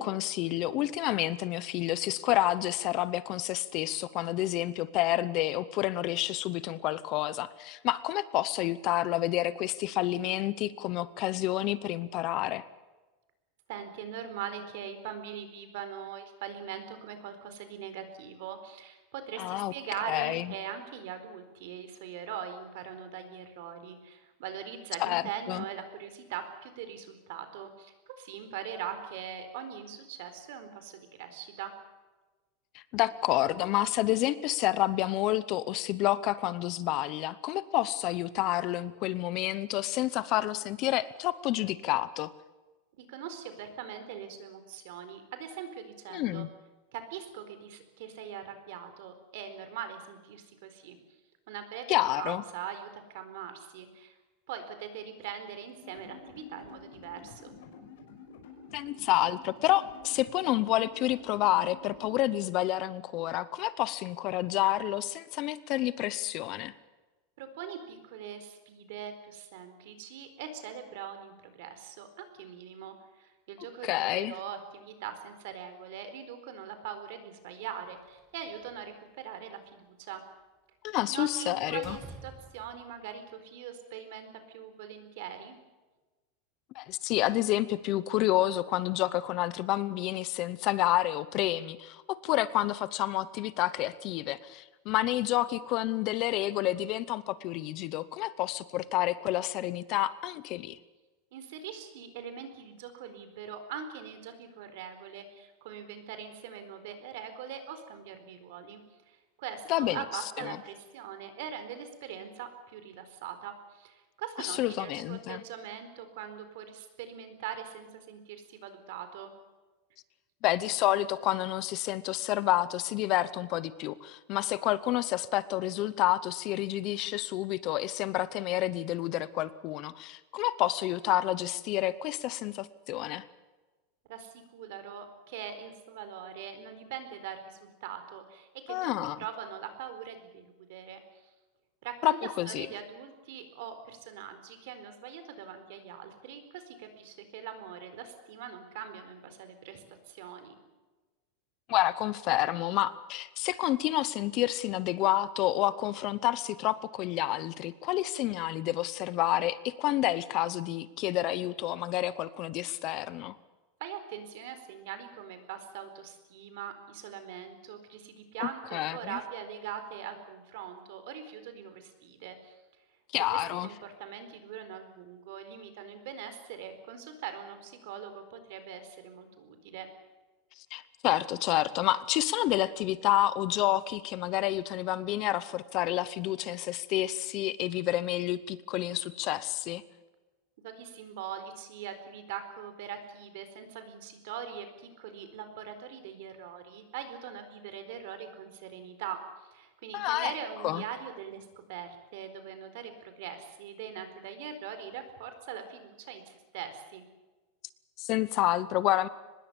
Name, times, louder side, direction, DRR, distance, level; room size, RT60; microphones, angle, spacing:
voice 1, 0.0-12.6 19.4-19.7 20.1-20.5 25.0-25.6 32.7-42.3 46.1-46.5 51.9-52.4 58.7-66.7 73.8-74.4 80.8-82.0 86.7-100.8 109.7-110.0 110.4-110.6 114.4-115.4 120.4-133.2 138.7-139.2 142.0-142.7 151.7-163.4 168.4-169.2 173.1-173.7 180.6-189.8 199.9-200.3 200.6-200.8 208.0-209.1, left 16 dB, 35° left, 16 dB, 0.8 m, -29 dB
voice 2, 13.7-31.7 42.9-46.5 46.9-51.0 51.5-54.2 54.5-57.5 67.4-80.2 81.1-85.6 101.3-108.8 109.1-119.3 134.1-141.0 141.8-142.2 142.5-150.5 163.8-172.6 173.3-179.9 190.6-207.0, right 8 dB, 60° right, 9 dB, 4.2 m, -42 dB
sound 1, 55.8-62.2, left 5 dB, 85° left, 5.8 m, -50 dB
Slam, 77.9-78.9 81.1-81.3 81.7-82.9, right 3 dB, 15° right, 2.7 m, -49 dB
24.5 x 20.5 x 7.0 m, 1.2 s
supercardioid pair, 180°, 0 cm